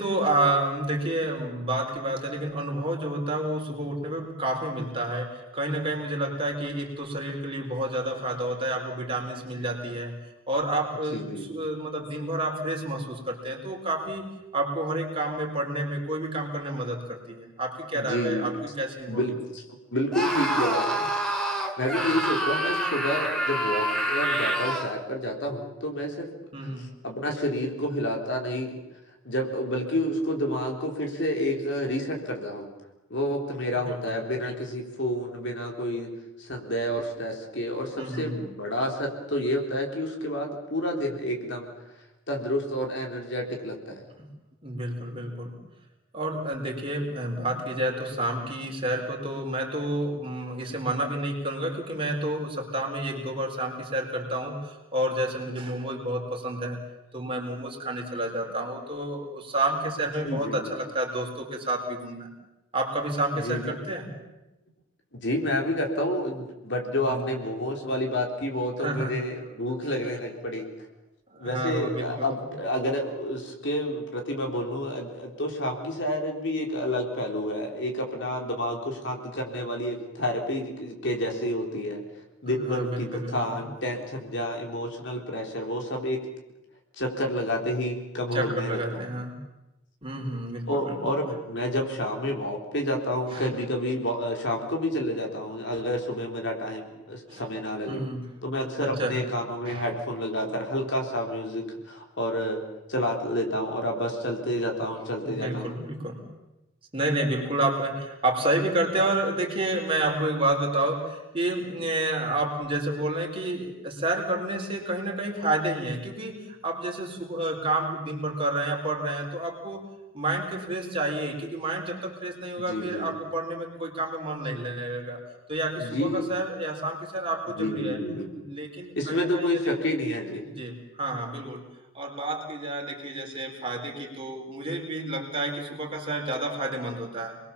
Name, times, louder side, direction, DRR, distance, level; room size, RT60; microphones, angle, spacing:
voice 1, 0.0-10.1 10.5-14.3 14.5-19.3 26.5-26.9 33.9-34.2 38.0-38.3 44.2-44.3 44.6-45.6 46.1-56.8 57.1-62.3 62.7-64.1 67.1-67.2 68.8-69.1 71.3-72.3 82.5-83.6 88.3-89.4 90.0-91.1 93.3-93.5 97.3-97.5 97.9-98.2 98.8-99.2 99.7-99.9 105.3-106.2 106.9-116.4 116.6-119.8 120.1-125.2 125.5-128.0 128.3-129.6 130.4-131.6 131.9-137.4, right 1 dB, 25° right, 1 dB, 4.4 m, -30 dB
voice 2, 11.1-11.5 17.9-18.5 19.1-19.6 19.9-21.4 21.8-26.3 26.6-28.8 29.2-32.7 33.1-36.1 36.4-41.7 42.3-44.0 60.2-60.7 63.3-63.7 65.1-70.7 71.4-82.0 82.4-86.2 87.0-89.0 90.7-98.1 98.4-102.6 102.9-105.9 122.6-123.1 125.8-126.2 127.5-128.3 129.0-130.4, left 1 dB, 60° left, 2 dB, 4.0 m, -29 dB
Screaming, 20.1-25.0, right 1 dB, 5° left, 2.8 m, -27 dB
29.0 x 21.5 x 7.2 m, 0.99 s
head